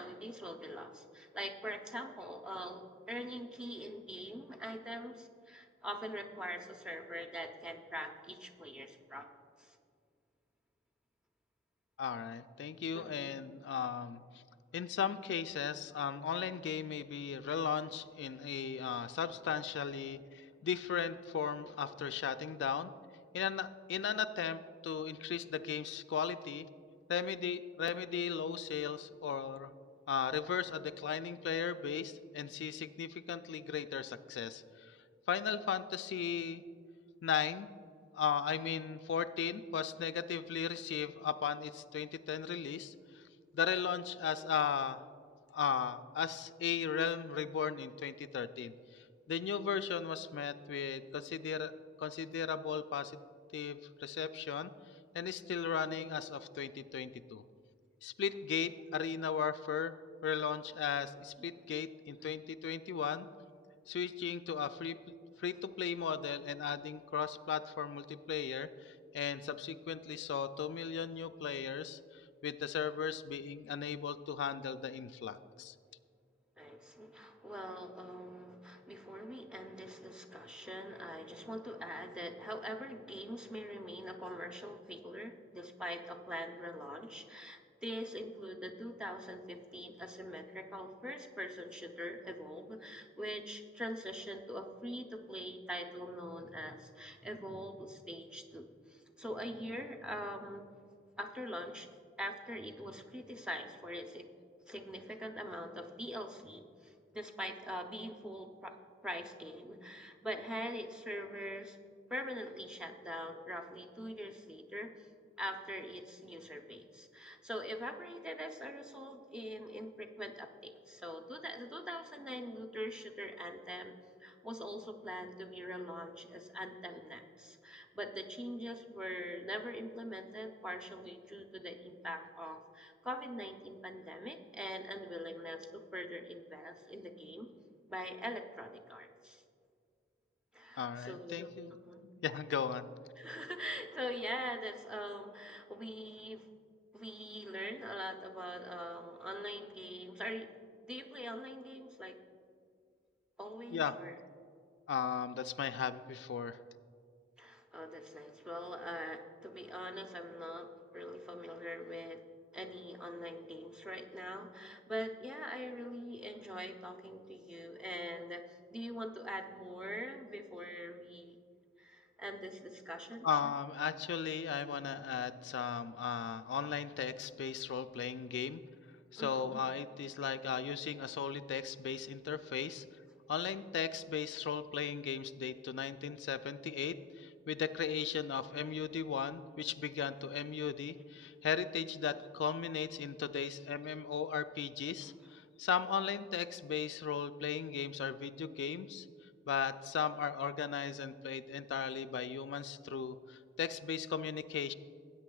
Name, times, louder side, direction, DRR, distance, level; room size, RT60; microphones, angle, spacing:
voice 1, 0.0-9.3 9.6-9.8 12.9-13.2 18.9-19.0 76.6-100.7 101.2-101.9 102.2-104.3 104.7-108.7 109.0-111.8 112.1-114.9 115.4-123.9 124.2-137.5 137.9-139.4 140.5-141.6 141.8-142.0 143.2-146.5 146.9-152.1 153.4-154.1 157.4-162.2 162.5-171.4 171.8-173.3 179.2-179.6, equal, 5° right, 4 dB, 0.6 m, -44 dB
voice 2, 12.0-14.2 14.7-22.9 23.3-26.7 27.1-29.7 30.1-35.0 35.3-36.6 37.2-37.7 38.1-43.2 43.5-45.0 45.5-51.7 52.0-53.2 53.5-54.7 55.1-57.4 58.0-59.9 60.2-63.3 63.9-65.0 65.4-75.7 140.8-141.7 142.2-142.9 153.7-153.9 154.9-156.6 173.2-178.6 179.1-182.9 183.3-199.1 199.5-204.7, left 7 dB, 80° left, 12 dB, 0.3 m, -36 dB
15.5 x 8.7 x 2.3 m, 2.2 s
head